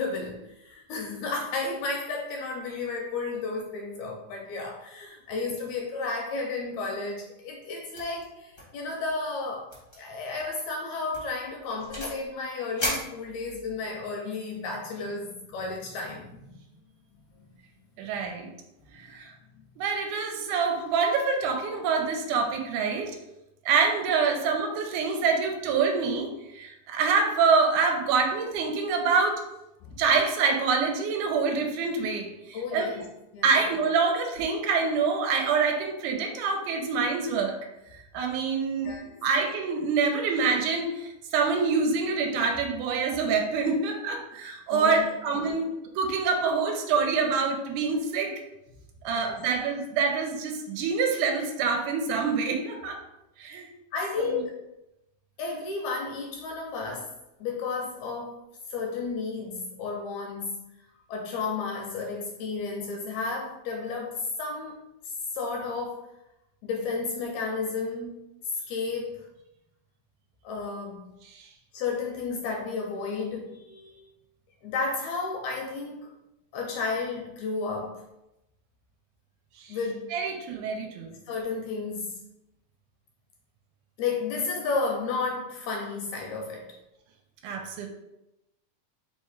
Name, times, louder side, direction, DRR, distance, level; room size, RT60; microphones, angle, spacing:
voice 1, 0.0-9.7 10.0-16.7 17.3-17.5 32.5-33.1 33.3-33.5 38.9-39.1 44.7-45.0 45.3-45.5 49.1-49.4 53.9-54.5 55.4-60.6 61.1-64.8 65.3-66.1 66.6-68.3 68.5-69.3 70.4-71.1 71.7-74.1 74.6-76.1 76.5-78.0 79.7-80.2 81.3-82.2 84.0-86.8, left 4 dB, 80° left, 1 dB, 1.7 m, -32 dB
sound 1, 7.9-8.2 8.5-8.8 9.1-9.2 9.7-10.0 10.4-10.6 11.1-12.3 12.8-13.8, left 1 dB, 60° left, 0.5 m, -34 dB
voice 2, 18.0-18.5 18.9-19.3 19.8-23.1 23.7-29.4 30.0-32.9 33.4-37.6 37.9-45.7 46.0-48.3 49.0-53.0 53.4-53.7 54.2-54.4 71.2-71.5 79.6-79.8 80.1-81.1 87.4-87.9, right 5 dB, 85° right, 3 dB, 2.0 m, -26 dB
4.9 x 2.4 x 4.1 m, 0.90 s
omnidirectional pair, 3.6 m